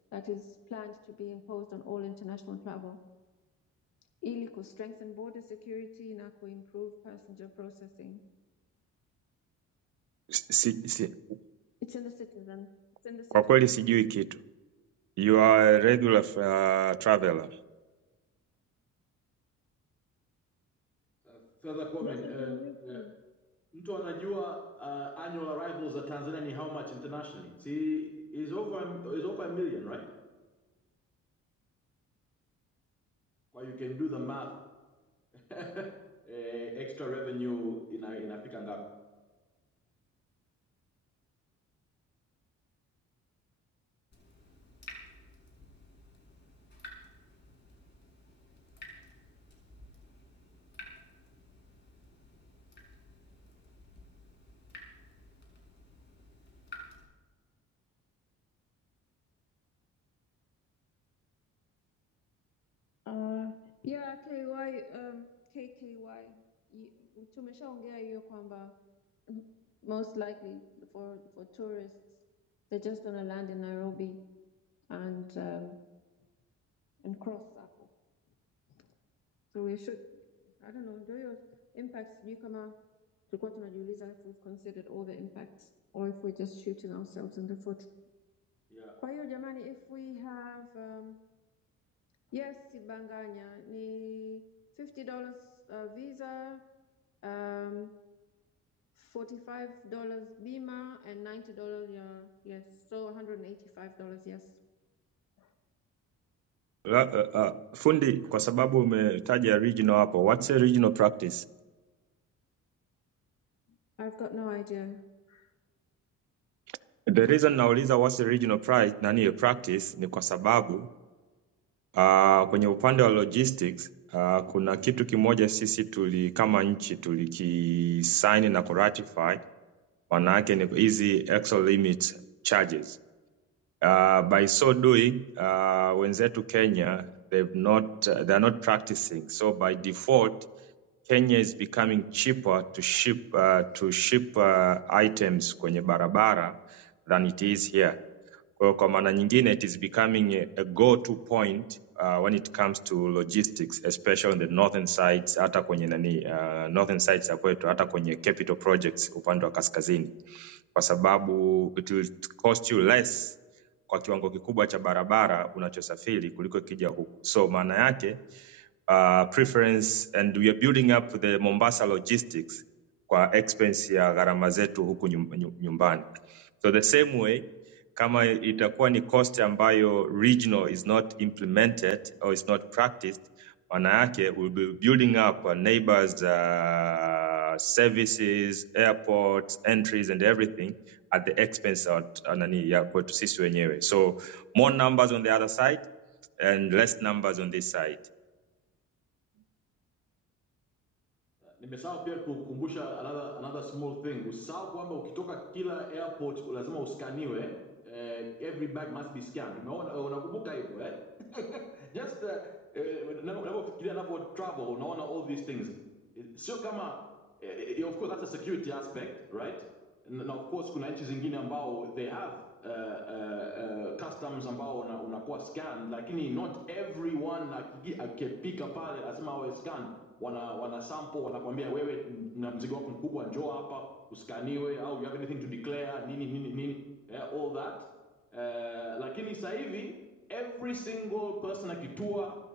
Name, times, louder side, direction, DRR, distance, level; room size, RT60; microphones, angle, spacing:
voice 1, 0.1-3.0 4.2-8.2 11.8-12.7 13.0-13.8 22.0-23.1 63.1-66.4 66.7-68.7 69.3-69.4 69.8-71.9 72.7-74.2 74.9-75.8 77.0-77.9 79.5-80.0 80.6-81.4 81.7-82.7 83.3-87.8 89.0-91.2 92.3-94.4 94.8-96.6 97.2-97.9 99.0-102.7 102.9-104.4 105.4-105.5 114.0-115.0 115.3-115.5, left 9 dB, 65° left, 7 dB, 1.1 m, -41 dB
voice 2, 10.3-11.4 13.3-14.3 15.2-17.5 106.8-111.4 117.1-120.9 121.9-129.4 130.1-132.2 132.4-133.0 133.8-137.1 137.3-140.4 141.1-148.0 148.6-162.1 162.4-163.3 163.9-168.2 168.5-168.6 168.9-172.6 173.1-176.0 176.6-177.4 178.0-183.2 183.7-190.8 191.1-195.8 196.4-198.0, right 13 dB, 70° right, 15 dB, 0.7 m, -25 dB
voice 3, 21.3-23.0 23.7-28.1 28.3-30.0 33.5-34.6 35.5-35.9 36.2-38.8 88.7-88.9 201.4-207.5 207.8-210.9 211.3-215.7 216.2-217.0 217.4-219.6 220.0-229.9 230.2-233.8 234.1-236.7 237.1-237.8 238.3-239.9 240.3-242.4, equal, 5° left, -3 dB, 4.0 m, -38 dB
Water tap faucet / Drip, 44.1-57.0, left 1 dB, 35° left, 6.0 m, -53 dB
28.0 x 14.0 x 2.9 m, 1.2 s
cardioid pair, 90°, 30 cm